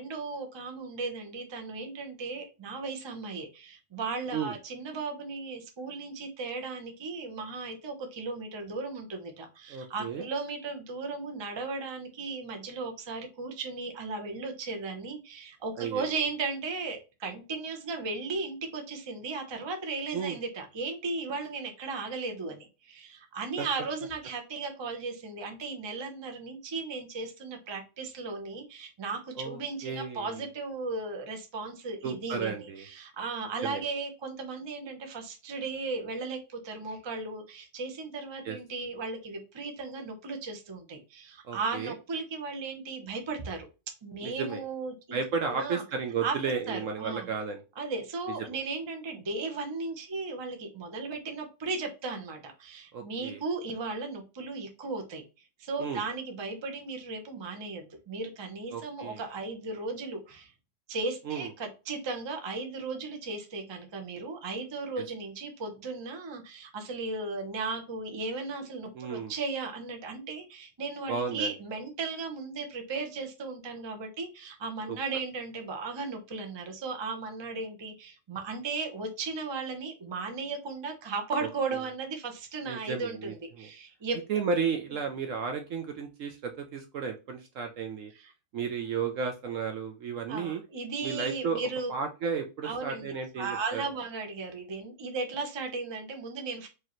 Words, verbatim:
Friend ఒకామె ఉండేదండి. తను ఏంటంటే నా వయసు అమ్మాయే. వాళ్ళ హ్మ్. చిన్న బాబుని స్కూల్ నుంచి తేడానికి మహా అయితే ఒక కిలోమీటర్ దూరం ఉంటుందిట. ఆ ఓకే. కిలోమీటర్ దూరము నడవడానికి మధ్యలో ఒకసారి కూర్చుని అలా వెళ్ళొచ్చేదాన్ని. అయ్యో! ఒకరోజు ఏంటంటే కంటిన్యూయస్‌గా వెళ్ళి ఇంటికొచ్చేసింది. ఆ తర్వాత రియలైజ్ హ్మ్. అయిందిట. ఏంటి ఇవాళ నేనెక్కడ ఆగలేదు అని. అని ఆ రోజు నాకు హ్యాపీగా కాల్ చేసింది. అంటే ఈ నెలన్నర నుంచి నేను చేస్తున్న ప్రాక్టీస్‌లోని నాకు ఓకే. చూపించిన పాజిటివ్ రెస్పాన్స్ ఇది అని. సూపరండి. ఆహ్, నిజమే. అలాగే కొంతమందేంటంటే ఫస్ట్ డే వెళ్ళలేకపోతారు మోకాళ్ళు. చేసిన యెస్. తర్వాతేంటి వాళ్ళకి విపరీతంగా నొప్పులొచ్చేస్తూ ఉంటాయి. ఆ ఓకే. నొప్పులకి వాళ్ళేంటి భయపడతారు. మేము నిజమే. ఇక భయపడి ఆ! ఆపేస్తారు. ఇంక వద్దులే ఇంక ఆపేస్తారు. మన ఆ! వల్ల కాదని. అదే. సో, నిజమే. నేనేంటంటే డే వన్ నుంచి వాళ్ళకి మొదలుపెట్టినప్పుడే చెప్తా అన్నమాట. ఓకే. మీకు ఇవాళ నొప్పులు ఎక్కువవుతాయి. సో, హ్మ్. దానికి భయపడి మీరు రేపు మానేయొద్దు. మీరు కనీసం ఓకే. ఒక ఐదు రోజులు చేస్తే హ్మ్. ఖచ్చితంగా ఐదు రోజులు చేస్తే కనుక మీరు ఐదో యెస్. రోజు నుంచి పొద్దున్న అసలు నాకు ఏమన్నా అసలు హ్మ్. నొప్పులొచ్చాయా అన్నట్టు అంటే నేను వాళ్ళకి బావుందండి. మెంటల్‌గా ముందే ప్రిపేర్ చేస్తూ ఉంటాను గాబట్టి, ఆ సూపర్. మన్నాడేంటంటే బాగా నొప్పులన్నారు. సో, ఆ మన్నాడేంటి మ అంటే వచ్చిన వాళ్ళని మానేయకుండా ఓకే. కాపాడుకోవడం అన్నది ఫస్ట్ నా నిజమే. ఇదుంటుంది. నిజమే. అయితే ఎప్పుడు మరి ఇలా హ్మ్. మీరు ఆరోగ్యం గురించి శ్రద్ధ తీసుకోవడం ఎప్పటి నుంచి స్టార్ట్ అయింది? మీరు ఈ యోగాసనాలు ఆ! ఇవన్నీ ఇది మీ లైఫ్‌లో ఒక మీరు పార్ట్‌గా ఎప్పుడు స్టార్ట్ అవునండి. అయినాయంటే ఏం చాలా చెప్తారు? బాగా అడిగారు. ఇది ఎన్ ఇదెట్లా స్టార్ట్ అయిందంటే ముందు నేను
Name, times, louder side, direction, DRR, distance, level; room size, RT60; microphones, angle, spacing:
voice 1, 0.0-43.7 44.0-45.2 45.5-45.8 46.2-46.3 46.7-47.3 47.8-55.2 55.6-60.5 60.9-84.2 88.1-88.3 90.3-91.9 92.6-96.7, right 3 dB, 30° right, 4 dB, 0.5 m, -36 dB
voice 2, 9.7-10.2 15.8-16.1 20.1-20.4 23.6-23.7 29.4-30.3 32.0-32.8 33.6-33.8 38.4-38.6 41.4-41.9 44.2-44.6 45.1-47.6 52.9-53.4 55.8-56.0 58.7-59.2 61.3-61.5 65.0-65.1 68.9-69.3 71.1-71.5 74.9-75.0 81.4-81.5 82.6-83.7 84.3-88.1 88.5-90.6 91.0-93.8, right 5 dB, 65° right, 5 dB, 0.8 m, -33 dB
4.8 x 2.8 x 3.0 m, 0.30 s
omnidirectional pair, 1.7 m